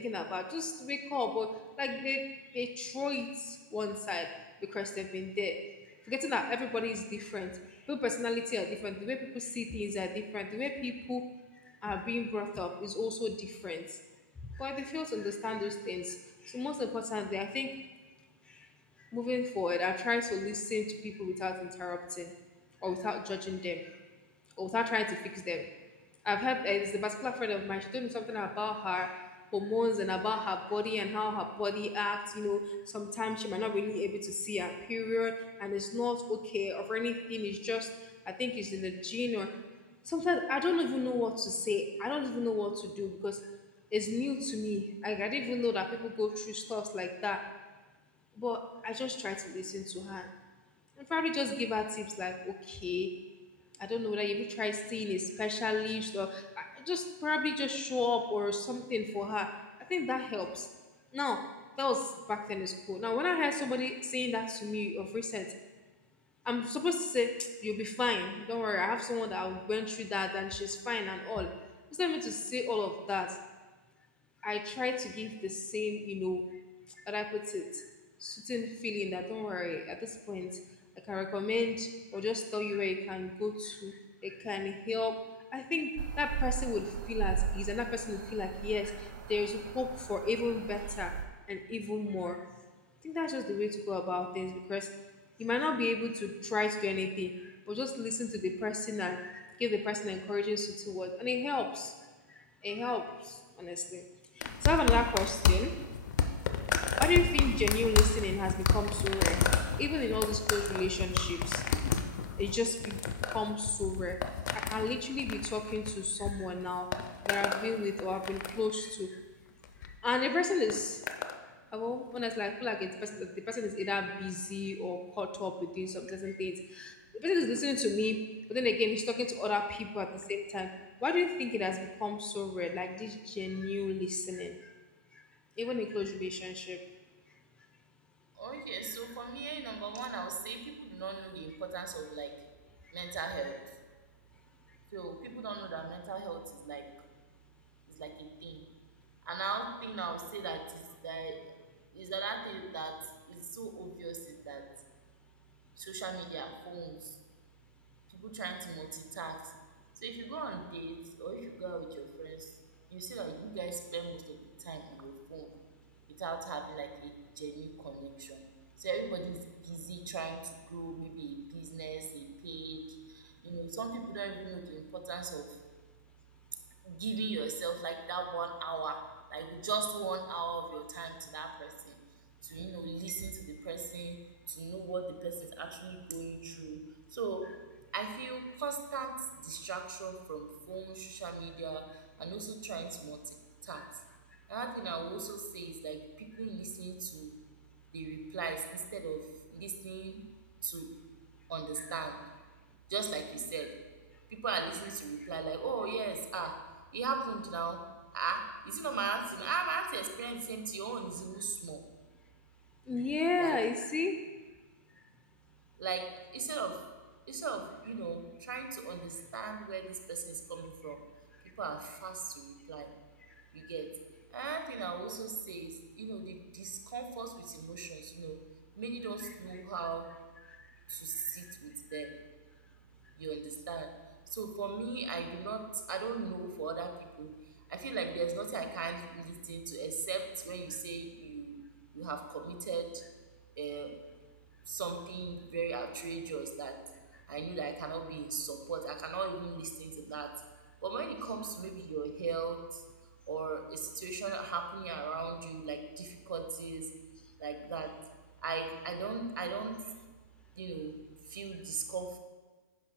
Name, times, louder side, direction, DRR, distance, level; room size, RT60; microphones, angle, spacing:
voice 1, 0.0-1.5 1.8-2.2 2.5-4.3 4.7-5.6 6.1-7.5 7.9-11.2 11.8-13.9 14.6-16.2 16.4-17.7 19.1-22.3 22.8-23.9 24.6-25.7 26.2-29.2 29.5-32.6 32.9-37.9 38.3-39.5 40.1-43.4 43.9-47.4 48.4-50.3 51.1-53.1 53.8-59.5 59.9-60.7 61.1-61.4 61.8-65.5 66.5-71.5 72.0-73.3 74.4-76.5 77.1-77.7 78.2-80.5 81.1-83.9 84.2-85.2 85.5-85.9 86.2-91.1 91.5-92.4 93.0-94.9 95.4-101.9 102.3-102.4 102.6-104.0 104.4-105.7 107.0-109.4 109.8-111.6 112.4-113.0 113.3-114.2 114.7-116.9 117.2-119.1 120.0-121.0 121.7-128.2 128.5-130.7 131.0-134.7 135.6-136.8 193.7-193.9 212.9-214.1 231.9-232.1, left 3 dB, 10° left, 6 dB, 0.5 m, -34 dB
sound 1, 86.0-91.2, right 8 dB, 70° right, 1.0 m, -36 dB
sound 2, 104.4-116.3 116.6-117.6 118.0-118.7 119.6-119.9 120.7-121.4 122.2-122.3, left 7 dB, 65° left, 0.7 m, -30 dB
voice 2, 138.4-142.3 142.9-143.6 144.9-146.9 147.9-148.1 148.4-148.7 149.2-151.6 151.9-153.0 153.3-154.6 155.8-157.2 158.1-159.5 160.0-162.5 162.9-165.6 166.2-168.4 168.8-172.8 173.1-175.6 176.8-181.9 182.4-184.2 184.5-186.8 187.1-187.4 187.9-193.4 193.6-193.8 194.5-197.3 197.9-200.2 200.6-200.9 201.5-202.2 202.9-203.7 204.3-206.6 206.9-207.8 208.1-211.8 213.4-213.6 215.8-216.1 216.3-216.8 217.3-221.0 221.6-222.9 223.5-223.9 224.3-228.4 228.8-230.1 230.9-232.1 233.2-233.9 234.3-237.3 237.7-241.6 241.9-243.0 243.6-243.9 244.7-246.8 247.3-250.3 250.8-252.8 253.3-256.8 257.4-257.9 258.4-259.8 260.5-261.0 261.3-262.2, right 5 dB, 90° right, 6 dB, 1.2 m, -38 dB
11.0 x 9.8 x 2.3 m, 1.3 s
hypercardioid pair, 145°, 10 cm